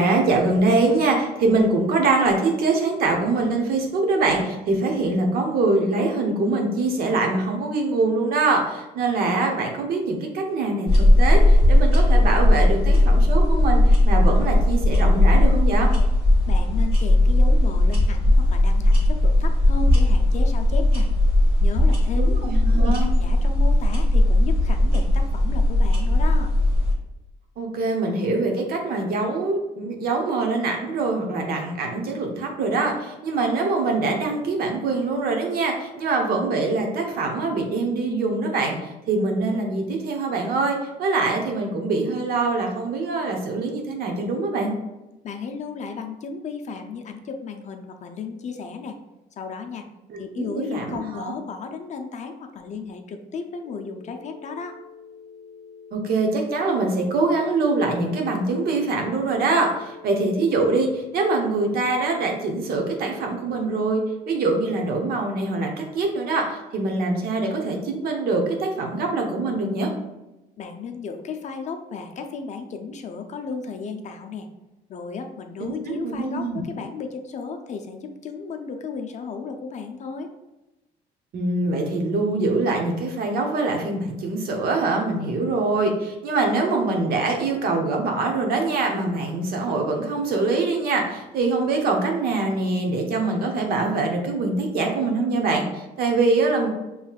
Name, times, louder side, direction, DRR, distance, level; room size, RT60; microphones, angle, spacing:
voice 1, 0.0-15.9 22.2-23.1 27.6-44.7 50.1-51.3 55.9-69.9 75.6-76.6 81.3-96.7, right 3 dB, 65° right, 2 dB, 0.9 m, -24 dB
sound 1, 10.9-26.9, left 1 dB, 35° right, 1.5 m, -17 dB
voice 2, 16.5-21.1 21.6-26.5 45.2-49.0 49.4-49.9 50.2-54.8 70.6-74.5 74.9-80.3, left 5 dB, 45° left, 5 dB, 0.5 m, -34 dB
sound 2, 53.6-63.6, left 5 dB, ahead, 1.3 m, -46 dB
5.5 x 3.0 x 2.4 m, 1.0 s
cardioid pair, 110°, 17 cm